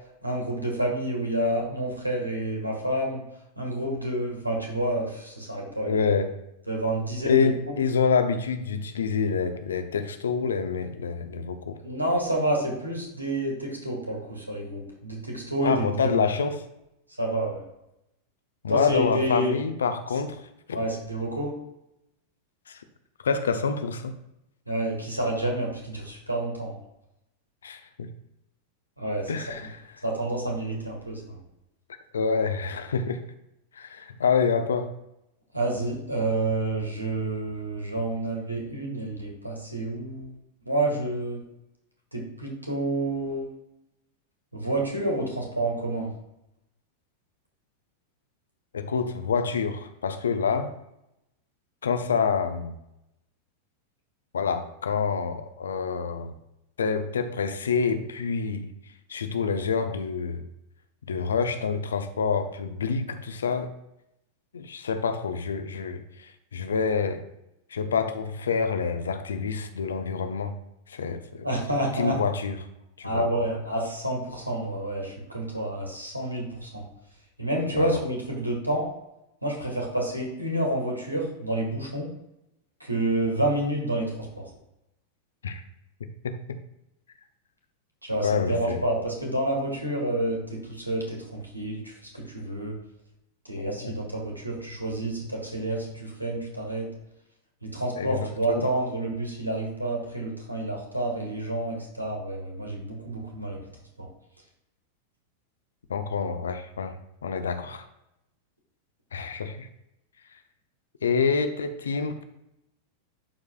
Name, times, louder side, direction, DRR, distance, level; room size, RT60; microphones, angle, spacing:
voice 1, 0.2-3.2 3.6-6.1 6.7-7.5 11.8-16.2 17.2-17.6 18.7-19.6 20.7-21.5 24.7-26.7 29.0-29.4 30.0-31.4 35.5-40.3 40.6-41.4 42.1-43.5 44.5-46.1 71.4-72.2 73.0-76.8 77.4-78.8 79.4-82.1 82.8-84.1 84.4-84.5 88.0-92.7 93.5-96.9 97.6-103.6 104.0-104.1, right 1 dB, 85° right, 0 dB, 1.7 m, -29 dB
voice 2, 5.9-6.4 7.2-11.8 15.6-16.6 18.6-20.4 20.7-20.8 22.7-22.8 23.2-24.1 27.6-28.1 29.3-29.8 32.1-33.2 33.8-34.9 48.7-50.7 51.8-52.8 54.3-56.3 56.8-58.7 59.1-60.4 61.1-63.7 64.5-67.2 67.7-70.5 70.9-71.5 71.9-72.6 73.0-73.3 77.7-77.9 85.4-85.6 86.0-86.4 88.2-88.8 93.6-93.9 98.0-98.7 105.9-106.9 107.2-107.8 109.1-109.7 111.0-112.2, left 5 dB, 70° left, 9 dB, 0.6 m, -27 dB
11.5 x 4.8 x 2.4 m, 0.86 s
figure-of-eight pair, 90°, 0 cm